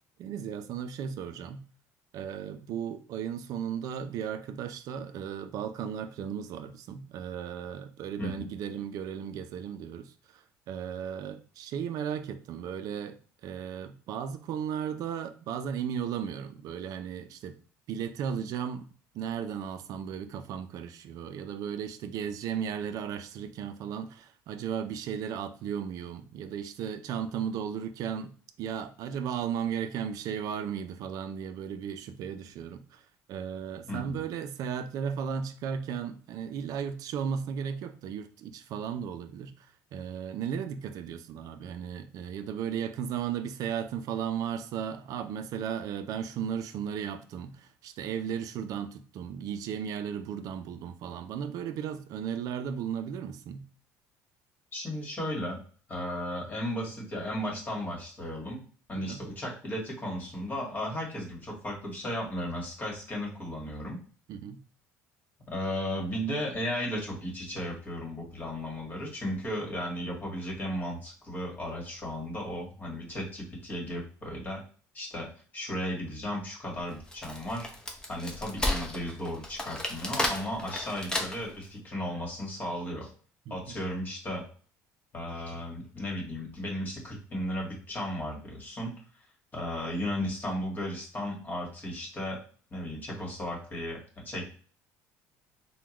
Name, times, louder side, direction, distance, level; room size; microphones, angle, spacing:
voice 1, 0.2-1.6 2.1-17.5 17.9-18.9 19.1-33.0 33.3-39.5 39.9-53.6 58.9-59.2 64.3-64.6 83.5-83.7, right 8 dB, 60° right, 0.4 m, -35 dB
voice 2, 8.2-8.5 33.9-34.2 54.7-55.6 55.9-58.6 58.9-64.0 65.5-74.6 74.9-77.7 78.1-83.1 83.5-84.4 85.1-88.9 89.5-92.4 92.7-94.5, equal, 25° left, 1.6 m, -35 dB
Wood, 76.9-81.6, left 1 dB, 10° left, 0.8 m, -33 dB
3.5 x 2.2 x 3.0 m
supercardioid pair, 100°, 7 cm